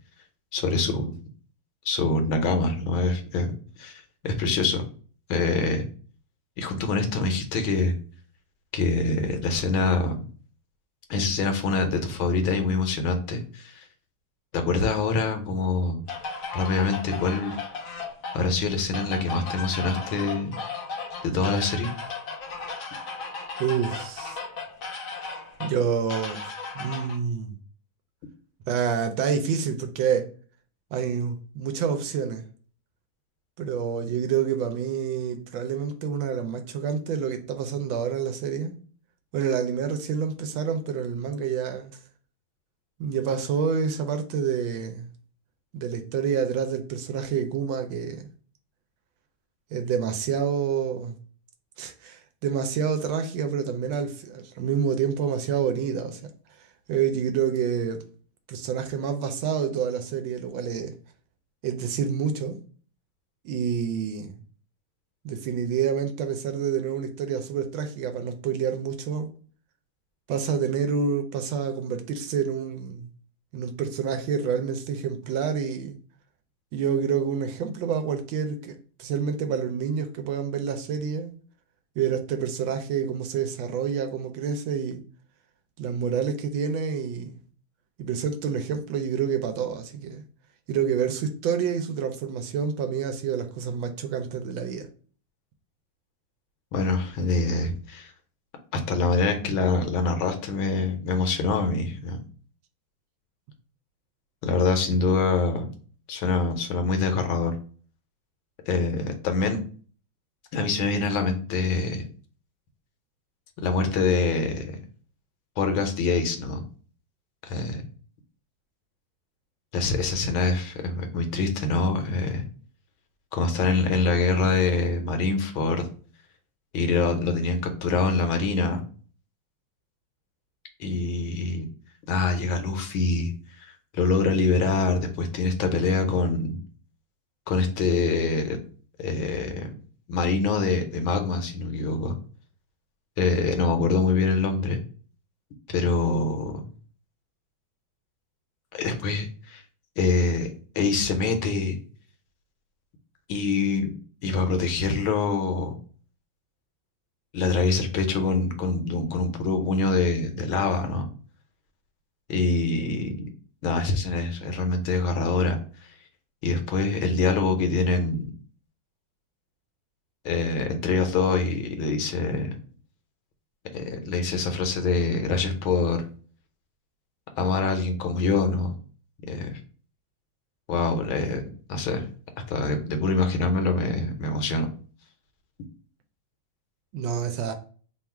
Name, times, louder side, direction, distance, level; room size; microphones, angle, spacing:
voice 1, 0.5-1.1 1.8-3.5 3.8-4.8 5.3-5.9 6.6-7.9 8.7-10.3 11.1-13.9 14.5-16.0 16.5-17.5 18.3-20.6 21.2-21.9 96.7-98.1 98.7-102.2 104.4-105.7 106.1-107.5 108.7-109.6 110.5-112.0 113.6-114.8 115.6-116.6 117.4-117.8 119.7-122.4 123.3-125.9 126.7-128.8 130.8-131.7 132.1-133.3 133.6-136.6 137.5-138.6 139.0-139.7 140.1-142.1 143.2-144.8 145.7-146.7 148.7-149.6 150.0-150.5 150.7-151.8 153.3-153.9 154.2-155.8 157.3-161.1 162.3-163.2 163.6-165.9 166.4-168.3 170.2-172.5 173.7-176.0 177.4-178.8 179.3-179.6 180.7-181.4 181.7-182.1 182.5-184.7, left 3 dB, 80° left, 1.5 m, -25 dB
sound 1, 16.1-27.2, left 4 dB, 65° left, 0.8 m, -36 dB
voice 2, 23.6-24.4 25.6-26.4 26.7-27.5 28.7-30.3 30.9-32.4 33.6-38.7 39.3-42.0 43.0-45.1 45.7-48.3 49.7-51.2 51.8-56.2 56.9-58.0 58.5-60.9 61.6-62.6 63.4-64.4 65.2-69.3 70.3-73.1 73.5-76.0 76.7-81.3 82.0-85.0 85.8-87.4 88.0-90.2 90.7-94.9 186.9-187.5, right 7 dB, 75° right, 1.3 m, -28 dB
3.4 x 2.4 x 4.3 m
omnidirectional pair, 2.2 m